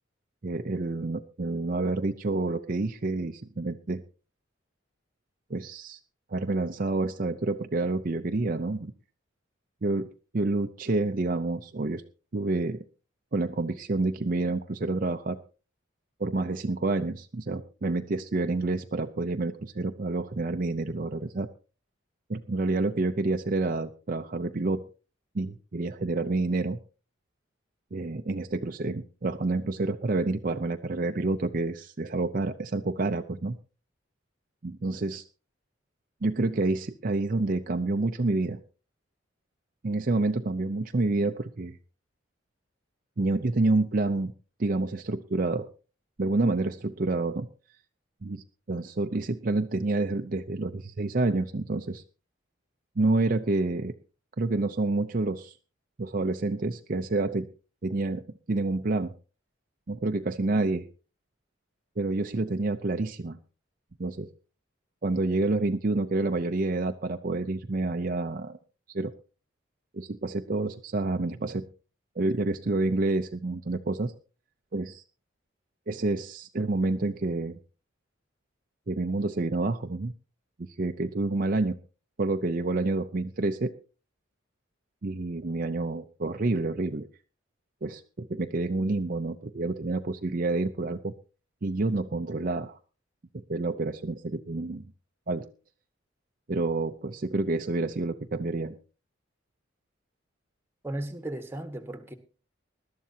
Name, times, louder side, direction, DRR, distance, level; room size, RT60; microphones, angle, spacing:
voice 1, 0.4-4.0 5.5-6.0 6.3-8.9 9.8-12.0 12.3-12.8 13.3-15.4 16.2-21.5 22.3-24.8 25.3-26.8 27.9-33.6 34.6-35.2 36.2-38.6 39.8-41.8 43.2-44.3 44.6-45.7 46.2-47.5 48.2-52.0 53.0-53.9 54.4-55.6 56.0-57.5 57.8-59.1 59.9-60.8 62.0-63.4 64.0-64.3 65.0-68.6 68.9-69.1 69.9-71.7 72.2-74.1 74.7-75.0 75.9-77.6 78.9-80.1 80.8-81.8 82.2-83.7 85.0-87.1 87.8-91.1 91.6-92.8 93.3-94.8 95.3-95.5 96.5-98.7, right 2 dB, 45° right, 6 dB, 0.6 m, -28 dB
voice 2, 100.8-102.1, right 1 dB, 10° right, 7 dB, 1.4 m, -35 dB
20.5 x 12.5 x 2.8 m, 0.35 s
head